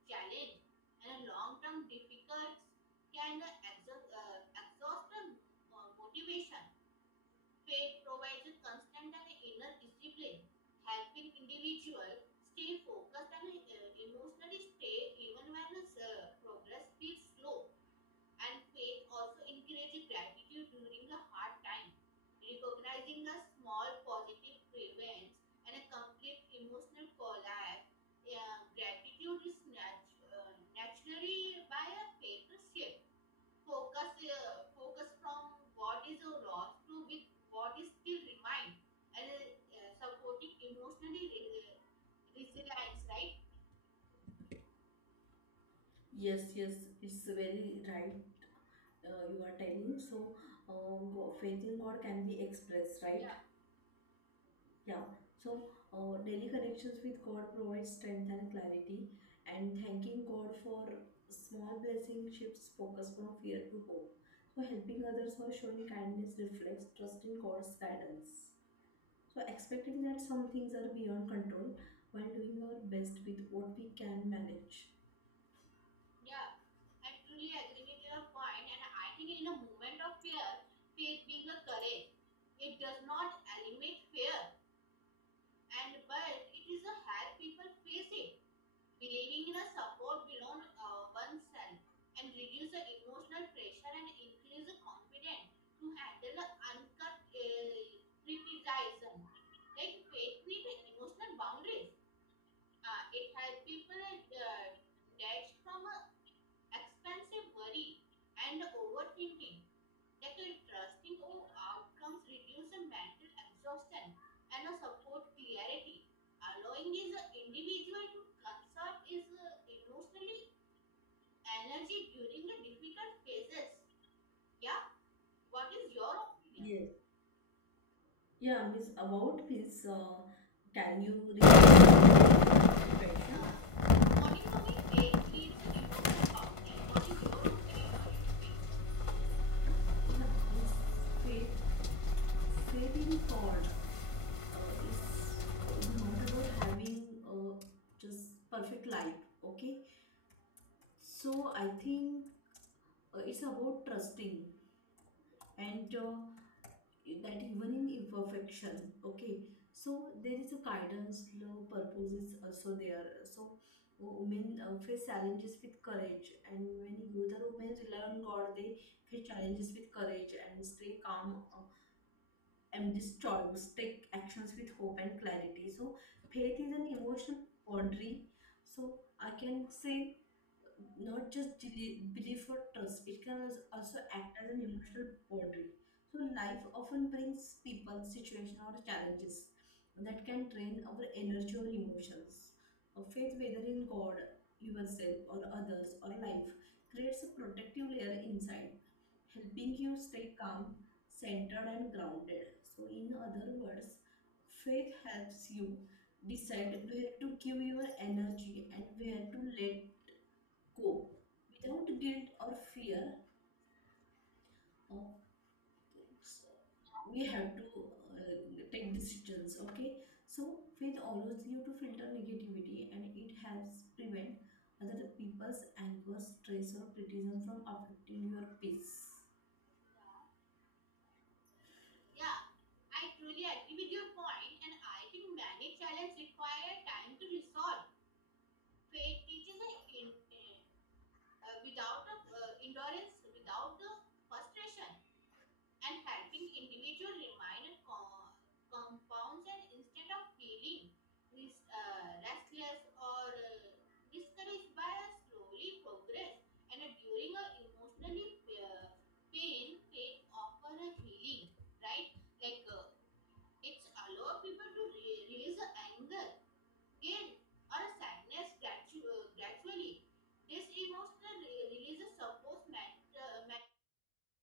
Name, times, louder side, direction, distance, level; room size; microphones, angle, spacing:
voice 1, 0.1-0.5 1.0-2.0 2.3-2.5 3.1-5.3 5.7-6.6 7.7-10.4 10.8-12.2 12.6-17.6 18.4-21.8 22.4-25.3 25.7-27.8 28.3-30.0 30.3-32.4 32.7-32.9 33.7-37.2 37.5-38.7 39.1-41.7 42.4-43.3 53.1-53.4 76.2-76.5 77.0-80.6 81.0-82.0 82.6-84.5 85.7-88.3 89.0-91.8 92.2-95.4 95.8-97.9 98.3-99.3 99.8-101.9 102.8-104.7 105.2-106.0 106.7-107.9 108.4-109.6 110.2-113.1 113.6-114.1 114.5-116.0 116.4-120.4 121.4-123.7 124.6-124.9 125.5-126.3 126.5-126.6 129.3-129.4 133.3-133.6 134.0-138.5 216.9-217.0 230.0-230.2 232.2-232.5 232.9-237.8 238.9-240.6 241.4-243.1 243.5-244.0 244.3-244.9 245.8-248.3 248.7-250.8 251.3-253.6 254.1-256.3 256.7-258.9 259.3-261.4 261.8-262.1 262.4-262.9 263.6-266.3 267.0-267.3 267.7-269.9 270.5-273.6, right 1 dB, 60° right, 2.8 m, -47 dB
voice 2, 46.1-48.3 49.0-53.4 54.9-64.1 64.6-68.4 69.4-74.9 79.3-79.4 98.4-98.5 99.3-99.7 100.1-100.2 105.2-105.4 111.6-111.8 114.2-114.3 126.6-126.9 128.4-133.6 138.9-142.0 142.5-143.9 144.5-150.0 151.0-152.3 153.1-154.7 155.6-156.5 157.0-171.8 172.7-177.4 177.7-180.1 180.6-185.7 186.1-189.4 190.0-192.5 192.9-198.8 199.3-200.8 201.2-203.9 204.5-210.2 210.8-211.2 211.5-213.2 214.9-215.2 215.9-216.6 217.0-229.1 231.7-231.9 239.7-239.8 242.2-242.3 258.0-258.2, left 1 dB, 65° left, 4.4 m, -44 dB
sound 1, 131.4-146.7, left 4 dB, 35° left, 0.5 m, -28 dB
13.0 x 11.5 x 2.3 m
omnidirectional pair, 1.5 m